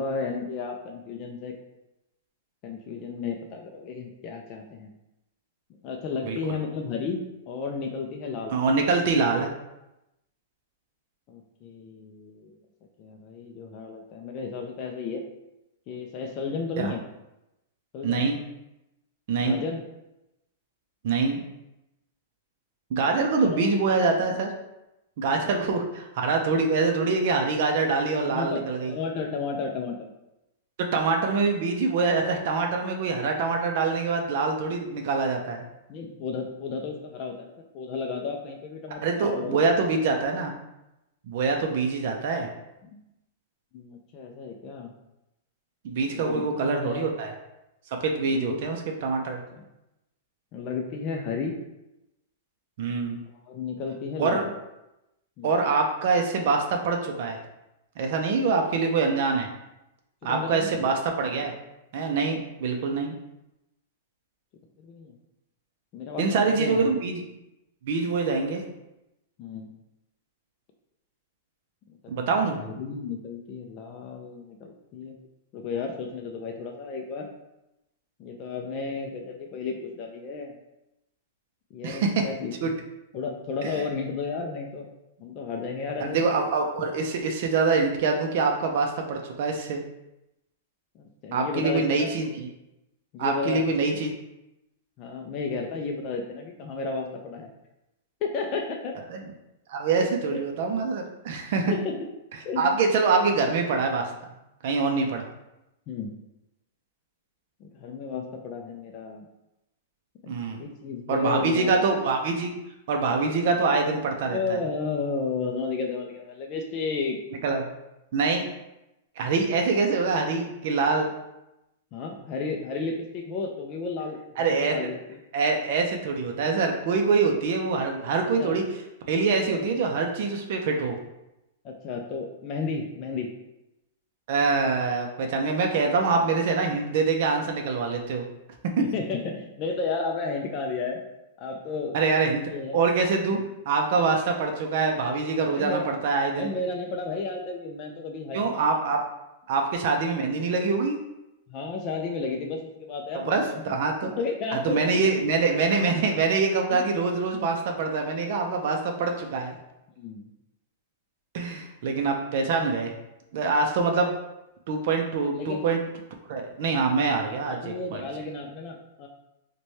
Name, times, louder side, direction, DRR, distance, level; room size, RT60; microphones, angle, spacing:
voice 1, 0.0-1.5 2.6-4.9 5.8-8.5 11.3-12.6 13.0-15.2 15.9-17.0 17.9-18.2 19.4-19.9 23.4-23.6 28.3-30.1 35.9-39.6 42.8-43.0 43.7-44.9 46.1-47.1 48.3-48.6 49.5-49.6 50.5-51.6 53.4-54.5 55.4-55.5 60.3-60.8 64.8-65.1 65.9-66.9 69.4-69.7 72.0-75.2 75.5-77.3 78.2-80.5 81.7-82.8 83.1-84.9 85.2-86.3 91.0-92.1 93.1-94.0 95.0-97.5 98.2-99.0 100.0-100.4 101.7-102.1 102.4-102.8 105.9-106.2 107.6-109.3 110.2-111.7 114.3-117.2 121.9-125.0 128.4-128.6 129.5-129.7 131.6-133.3 138.8-141.0 141.4-142.0 142.5-142.8 145.5-145.9 146.3-148.9 151.5-153.6 154.0-155.0 156.7-156.8 159.9-160.3 165.3-165.7 167.2-169.1, left 4 dB, 30° left, 2 dB, 0.3 m, -33 dB
voice 2, 8.5-9.5 16.8-16.9 18.0-18.4 19.3-19.6 21.0-21.4 22.9-24.5 25.2-28.9 30.8-35.7 39.0-40.5 41.3-42.5 45.8-47.3 48.0-49.4 52.8-53.2 54.2-54.4 55.4-57.4 58.0-59.5 60.2-61.5 61.9-63.2 66.2-67.2 67.8-68.6 72.1-72.6 81.8-82.2 82.6-82.7 83.6-83.8 86.0-89.8 91.3-92.5 93.2-94.1 99.1-99.2 99.7-101.7 102.6-104.3 104.6-105.3 110.3-110.6 111.1-112.5 112.9-114.6 117.4-117.7 118.1-118.5 119.2-121.1 124.4-124.7 125.3-128.6 129.1-131.0 134.3-138.2 141.9-143.4 143.7-146.5 148.3-149.0 149.5-151.0 153.3-154.1 154.6-159.5 161.3-162.9 163.3-164.1 164.7-165.8 166.3-168.1, right 4 dB, 50° right, 2 dB, 0.4 m, -25 dB
4.0 x 2.2 x 3.1 m, 0.91 s
supercardioid pair, 160°, 0 cm